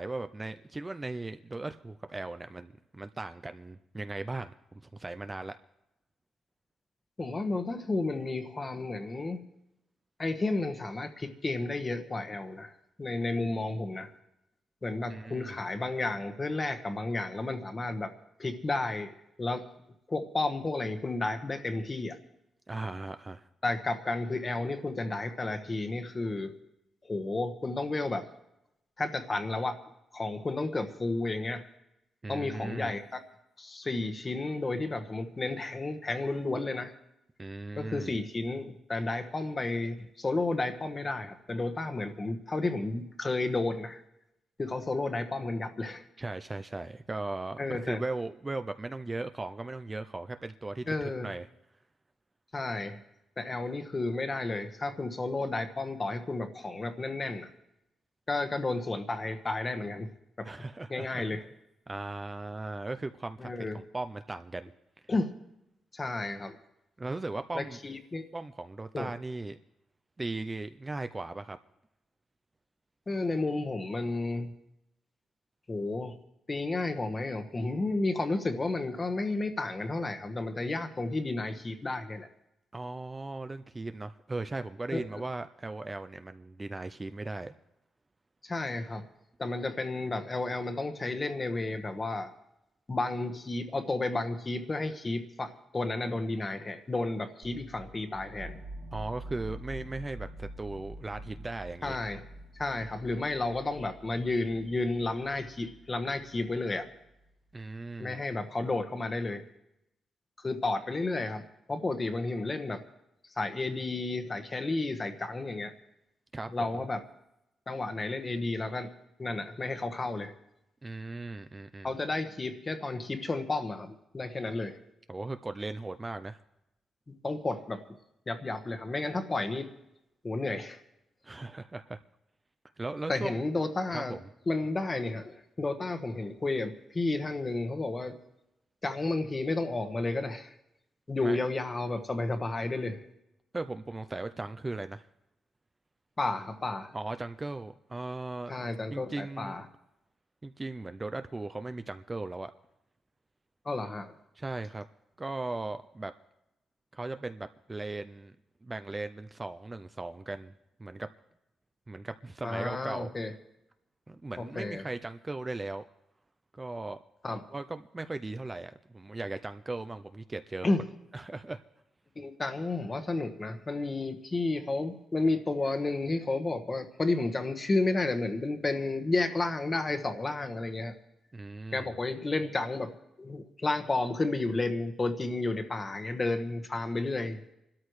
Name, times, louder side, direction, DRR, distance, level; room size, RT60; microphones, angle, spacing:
voice 1, 0.0-5.6 15.1-15.6 22.7-23.5 32.2-32.9 37.4-38.1 46.2-51.5 60.4-61.3 61.9-64.7 67.0-67.8 68.3-69.6 70.2-71.6 82.7-87.5 98.9-102.0 107.5-108.2 116.3-116.7 120.8-121.9 125.1-126.4 131.2-132.0 132.8-133.4 133.9-134.3 141.2-141.4 143.5-145.1 146.9-149.5 150.4-152.5 154.4-154.8 155.2-156.1 156.9-158.3 158.6-160.5 160.8-161.1 161.9-163.1 164.1-165.8 166.5-167.0 167.5-170.7 171.1-171.6 181.3-181.9, right 2 dB, 20° right, 9 dB, 0.4 m, -38 dB
voice 2, 7.2-9.4 10.2-12.7 13.0-14.1 14.8-18.1 18.4-19.1 19.4-19.6 20.1-22.2 23.6-26.5 27.0-28.3 29.0-29.8 30.1-31.6 32.3-33.2 33.6-36.9 37.8-44.0 44.6-46.0 47.6-48.0 50.9-51.3 52.5-53.0 53.4-57.5 58.3-60.1 60.4-60.5 60.9-61.4 63.4-63.8 65.1-65.3 65.9-66.6 67.5-68.2 68.9-69.1 73.1-74.5 75.7-76.1 76.5-82.3 84.9-85.0 88.4-89.0 89.4-92.3 92.9-98.6 101.8-102.2 102.5-106.9 108.0-109.4 110.4-112.8 113.4-115.7 116.5-117.0 117.7-118.9 119.2-120.3 121.8-124.8 127.2-127.8 128.3-129.7 130.2-130.8 133.1-134.2 134.5-138.2 138.8-140.5 141.1-143.0 146.2-146.9 148.5-149.6 153.6-154.1 162.4-163.3 164.4-164.8 167.2-167.4 170.6-170.8 172.1-180.9 181.7-182.9 183.2-187.4, left 2 dB, 25° left, 8 dB, 1.2 m, -32 dB
sound 1, 97.4-107.2, right 1 dB, 75° right, 3.6 m, -46 dB
27.5 x 13.0 x 3.2 m, 0.87 s
cardioid pair, 110°, 0 cm